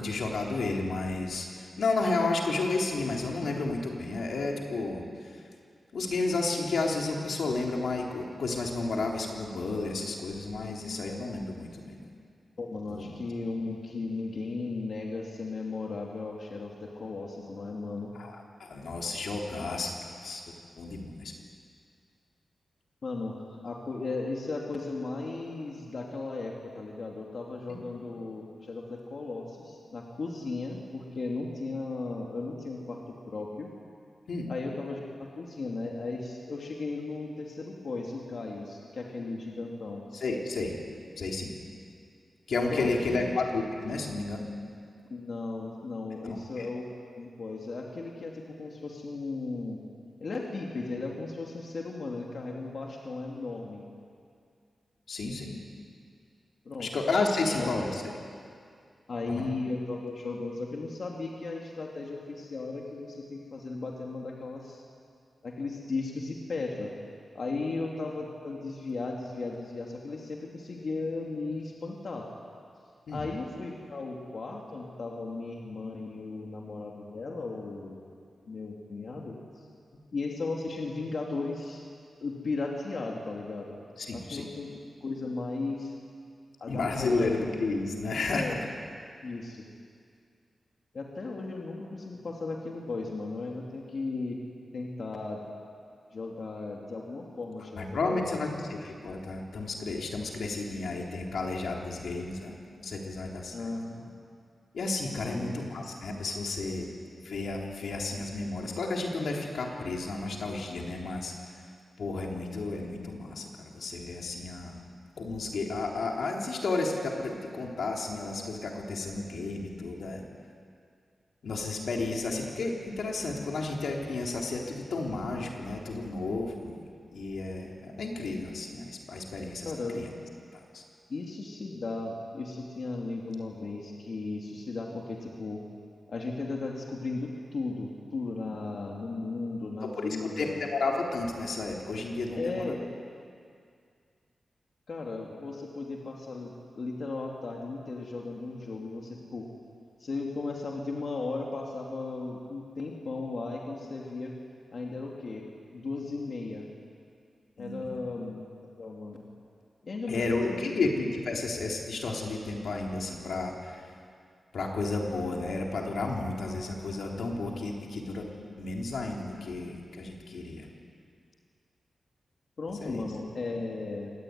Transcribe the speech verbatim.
de jogado ele, mas... Não, na real, acho que eu joguei sim, mas eu não lembro muito bem. É, é tipo... Os games assim que às vezes a pessoa lembra mais, coisas mais memoráveis como Bully, essas coisas, mas isso aí eu não lembro muito bem. Bom, mano, acho que o que ninguém nega ser memorável é o Shadow of the Colossus, não é, mano? Ah, nossa, jogaço, bom demais. Mano, a, é, isso é a coisa mais daquela época, tá ligado? Eu tava jogando Shadow of the Colossus na cozinha, porque não tinha, eu não tinha um quarto próprio. Hum. Aí eu tava jogando na cozinha, né? Aí eu cheguei no terceiro boss, o Caius, que é aquele gigantão. Sei, sei, sei sim. Que é um que ele, que ele é quadrúpede, né? Se não me engano. Não, não, então, isso é, é o boss. É aquele que é tipo como se fosse um... Ele é bípede, ele é como se fosse um ser humano, ele carrega um bastão enorme. Sim, sim. Pronto. Acho que eu... Ah, sei sim, qual é esse. Aí eu tava jogando, só que eu não sabia que a estratégia oficial era que você tem que fazer ele bater numa daquelas, daqueles discos de pedra. Aí eu tava tentando desviar, desviar, desviar, só que ele sempre conseguia me espantar. Hum. Aí eu fui para o quarto onde tava minha irmã e o namorado dela, o meu cunhado, e eles estavam assistindo Vingadores pirateado, tá ligado? Sim, acho sim. Que coisa mais... brasileiro que isso, né? É. Isso. E até hoje eu nunca consigo passar daquele boss, mano. Eu ainda tenho que tentar jogar de alguma forma. Mas provavelmente você vai conseguir, pô. Tá? Estamos, cre... Estamos crescendo aí, tem calejado dos games, né? Com certeza vai dar certo. Ah. E assim, cara, é muito massa, né? Se você ver, ver assim as memórias. Claro que a gente não deve ficar preso na nostalgia, né? Mas, porra, é muito, é muito massa, cara. Você vê assim a. Com os a, a, as histórias que dá pra te contar, assim, as coisas que aconteceram no game e tudo, é... nossas experiências, assim, porque é interessante, quando a gente é criança, assim, é tudo tão mágico, né, tudo novo, e é, é incrível, assim, a experiência das crianças. Isso se dá, isso tinha lido uma vez, que isso se dá porque, tipo, a gente ainda tá descobrindo tudo, tudo na, no mundo, na... Então, por isso que o tempo demorava tanto nessa época, hoje em dia não é... demora. Cara, você podia passar literal a tarde inteira jogando um jogo e você, pô, você começava de uma hora, passava um tempão lá e quando você via, ainda era o quê? Duas e meia. Era... Era, eu queria que tivesse essa, essa distorção de tempo ainda, assim, pra, pra coisa boa, né? Era pra durar muito, às vezes a coisa é tão boa que, que dura menos ainda do que, que a gente queria. Pronto, mano, é...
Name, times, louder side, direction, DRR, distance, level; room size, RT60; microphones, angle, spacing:
voice 1, 0.0-5.4 5.9-12.0 12.9-13.2 18.1-21.3 34.3-34.5 40.1-40.7 41.2-41.5 42.5-44.5 46.2-46.7 55.1-55.6 56.8-58.0 59.4-59.5 73.1-73.3 84.0-84.4 86.7-88.7 97.8-103.5 104.7-106.9 107.2-111.3 112.0-114.8 115.2-120.2 121.4-126.8 127.1-130.1 130.5-130.8 140.0-142.7 157.6-158.0 160.1-163.9 164.5-168.3 168.6-170.7 172.8-173.3, left 3 dB, 80° left, 0 dB, 3.8 m, -32 dB
voice 2, 12.6-18.2 23.0-33.7 34.5-40.1 42.7-43.4 45.1-46.9 47.2-49.8 50.2-53.8 56.6-56.9 57.6-57.7 59.1-64.8 65.4-67.0 67.3-72.3 73.1-78.0 78.5-79.6 80.1-81.8 82.2-83.8 84.1-84.7 85.0-85.9 86.6-87.4 88.3-88.6 89.2-89.7 90.9-94.4 94.7-95.4 96.1-98.4 103.5-104.0 105.2-105.7 129.6-130.0 131.1-135.6 136.1-140.6 142.3-142.8 144.9-149.5 150.0-154.3 154.7-155.4 155.7-156.7 157.6-159.2 159.8-160.6 172.6-174.1, left 3 dB, 55° left, -1 dB, 2.9 m, -36 dB
26.0 x 19.0 x 9.7 m, 2.2 s
wide cardioid pair, 115°, 0 cm